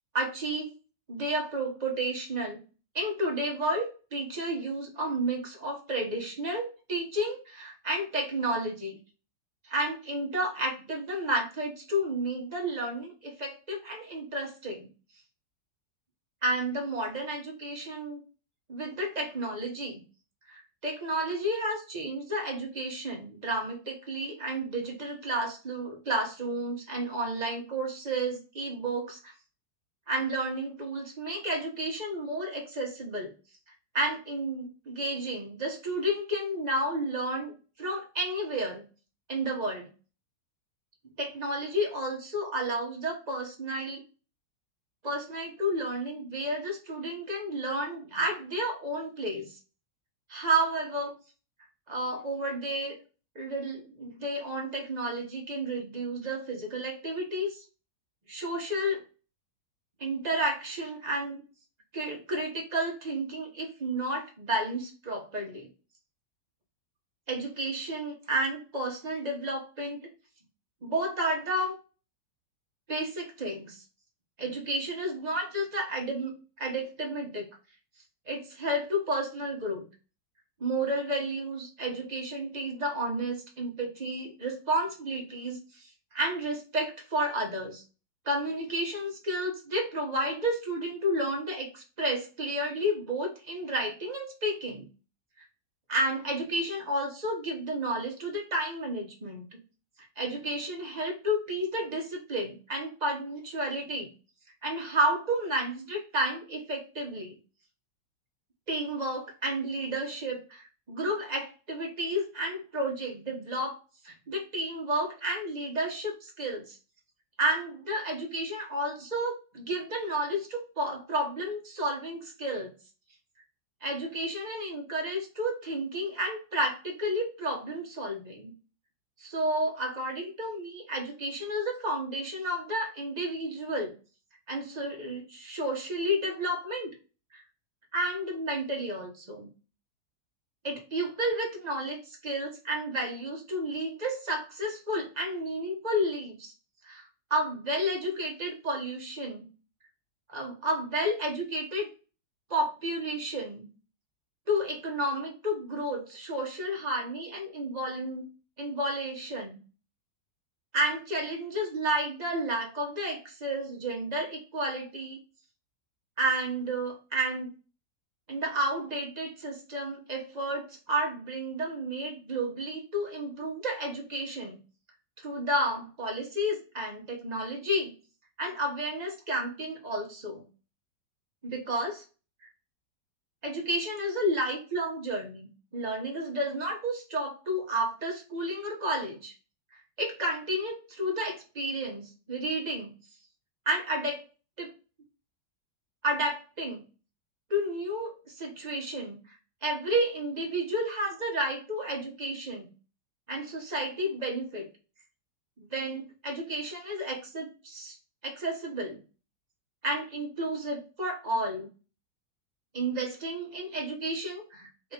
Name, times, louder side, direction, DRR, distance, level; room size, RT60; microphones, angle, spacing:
voice 1, 0.1-0.7 1.1-2.6 2.9-3.9 4.1-9.0 9.6-14.9 16.4-18.2 18.7-20.0 20.5-29.3 30.1-33.3 33.9-37.5 37.8-38.9 39.3-39.9 41.2-44.0 45.0-49.6 50.3-51.2 51.9-53.0 53.3-57.6 58.3-59.0 60.0-61.4 61.9-65.7 67.3-70.0 70.8-71.8 72.9-73.8 74.4-77.5 78.3-79.9 80.6-87.8 88.2-94.9 95.9-99.6 100.2-104.1 104.6-107.4 108.7-113.8 114.0-116.8 117.4-122.7 123.8-128.5 129.2-134.0 134.5-136.9 137.3-137.4 137.9-139.5 140.6-146.5 146.8-149.5 150.3-151.9 152.5-153.7 154.5-158.3 158.6-159.6 160.7-165.2 166.2-167.5 168.3-174.6 175.2-177.9 178.4-180.4 181.4-182.0 182.4-182.5 183.4-189.3 189.7-192.9 193.7-194.2 194.6-194.7 196.0-196.8 197.5-202.7 203.3-204.7 205.7-208.0 208.2-209.0 209.8-211.7 212.7-214.9, right 1 dB, 30° right, 0 dB, 0.8 m, -31 dB
3.4 x 2.7 x 4.2 m, 0.34 s
omnidirectional pair, 1.9 m